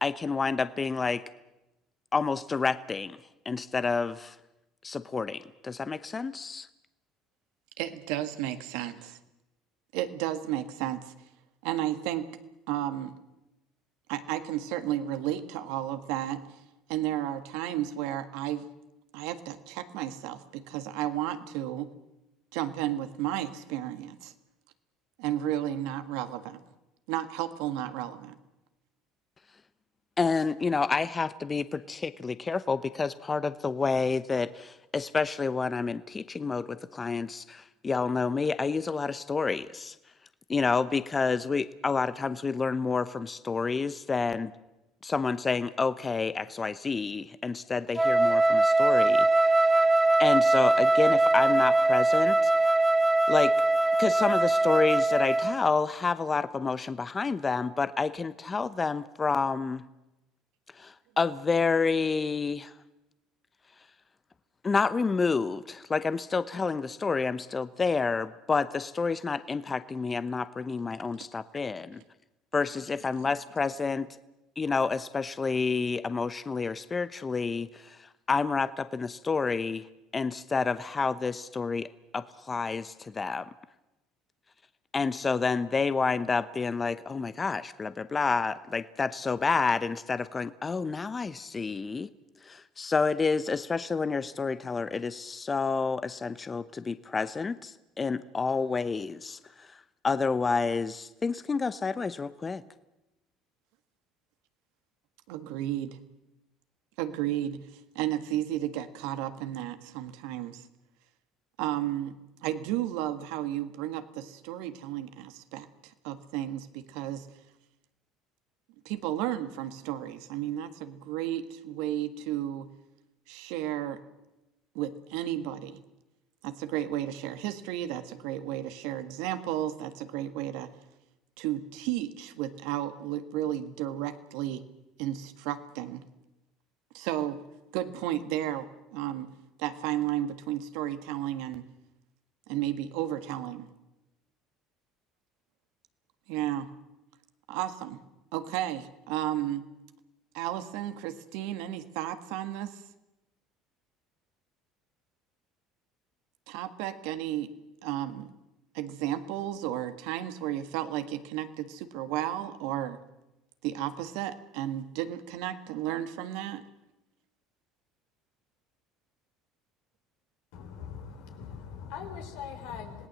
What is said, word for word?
I can wind up being like almost directing instead of supporting. Does that make sense? It does make sense. It does make sense. And I think um, I, I can certainly relate to all of that. And there are times where I I have to check myself because I want to jump in with my experience and really not relevant, not helpful, not relevant. And, you know, I have to be particularly careful because part of the way that, especially when I'm in teaching mode with the clients, y'all know me, I use a lot of stories, you know, because we, a lot of times we learn more from stories than someone saying, okay, X Y Z. Instead, they hear more from a story. And so, again, if I'm not present, like, because some of the stories that I tell have a lot of emotion behind them, but I can tell them from a very, not removed, like I'm still telling the story, I'm still there, but the story's not impacting me, I'm not bringing my own stuff in. Versus if I'm less present, you know, especially emotionally or spiritually, I'm wrapped up in the story instead of how this story applies to them. And so then they wind up being like, oh my gosh, blah, blah, blah. Like, that's so bad. Instead of going, oh, now I see. So it is, especially when you're a storyteller, it is so essential to be present in all ways. Otherwise, things can go sideways real quick. Agreed. Agreed. And it's easy to get caught up in that sometimes. Um, I do love how you bring up the storytelling aspect of things because people learn from stories. I mean, that's a great way to share with anybody. That's a great way to share history. That's a great way to share examples. That's a great way to, to teach without really directly instructing. So good point there. Um, that fine line between storytelling and and maybe overtelling. Yeah, awesome. Okay, um, Allison, Christine, any thoughts on this topic? Any um, examples or times where you felt like you connected super well or the opposite and didn't connect and learned from that? I wish I had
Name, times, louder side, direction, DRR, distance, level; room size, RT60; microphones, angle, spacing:
voice 1, 0.0-1.2 2.1-3.2 3.4-4.4 4.8-6.7 30.2-39.9 40.5-44.5 45.0-49.6 50.2-52.5 53.3-53.5 54.0-59.8 60.8-62.7 64.6-72.0 72.5-74.1 74.6-79.9 80.1-81.9 82.1-83.5 84.9-92.1 92.4-99.4 100.0-102.6, left 4 dB, 30° left, 14 dB, 0.9 m, -29 dB
voice 2, 7.8-9.2 9.9-11.1 11.6-12.3 12.7-13.1 14.1-16.4 16.9-18.7 19.1-21.9 22.5-24.3 25.2-26.6 27.1-28.3 105.3-106.0 107.0-107.6 107.9-110.6 111.6-112.2 112.4-117.3 118.8-122.7 123.3-124.0 124.7-125.8 126.4-130.7 131.4-134.6 135.0-136.0 136.9-137.4 137.7-139.3 139.6-141.7 142.5-143.7 146.3-146.7 147.5-148.0 148.3-149.7 150.3-152.8 156.5-157.5 157.8-158.3 158.7-163.0 163.6-166.6, right 12 dB, 75° right, 9 dB, 1.7 m, -33 dB
Wind instrument woodwind instrument, 48.0-55.6, right 2 dB, 10° right, 1.2 m, -22 dB
voice 3, 170.5-173.1, left 7 dB, 80° left, 5 dB, 3.8 m, -41 dB
26.5 x 18.0 x 7.6 m, 0.98 s
hypercardioid pair, 75°, 0 cm